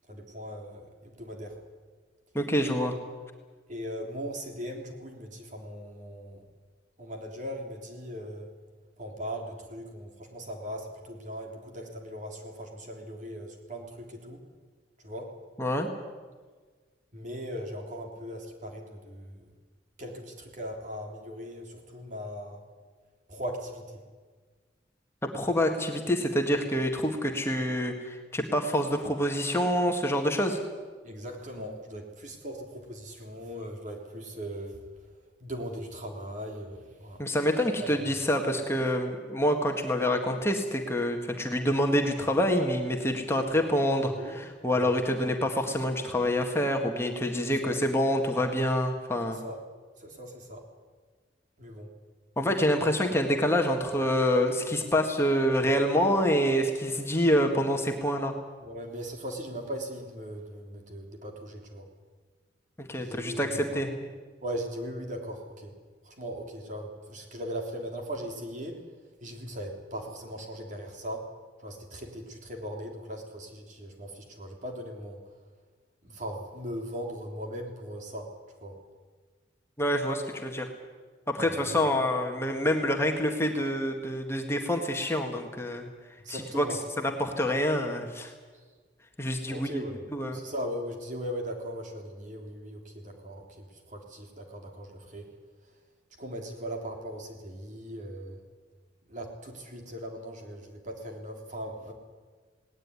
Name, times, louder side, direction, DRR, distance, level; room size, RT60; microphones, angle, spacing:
voice 1, 0.1-1.6 3.7-6.4 7.0-8.5 9.0-14.4 15.0-15.3 17.1-19.4 20.0-22.6 23.3-24.0 31.0-34.8 35.4-37.2 37.8-37.9 38.2-38.3 44.0-44.4 44.7-45.0 47.6-47.8 49.4-49.6 50.0-50.7 51.6-51.9 58.6-61.8 63.0-63.8 64.4-65.7 66.0-68.8 69.2-71.3 71.6-75.2 76.0-78.3 78.6-78.8 81.5-81.8 86.2-86.8 89.5-90.1 90.3-95.3 96.2-98.4 99.1-101.9, equal, 45° right, 2 dB, 3.5 m, -39 dB
voice 2, 2.3-2.9 15.6-15.9 25.2-30.6 37.2-49.4 52.4-58.3 62.8-63.9 79.8-80.7 81.3-85.9 86.3-88.3 89.2-89.8 90.1-90.4, equal, 15° left, 3 dB, 1.7 m, -27 dB
18.5 x 18.5 x 9.7 m, 1.4 s
head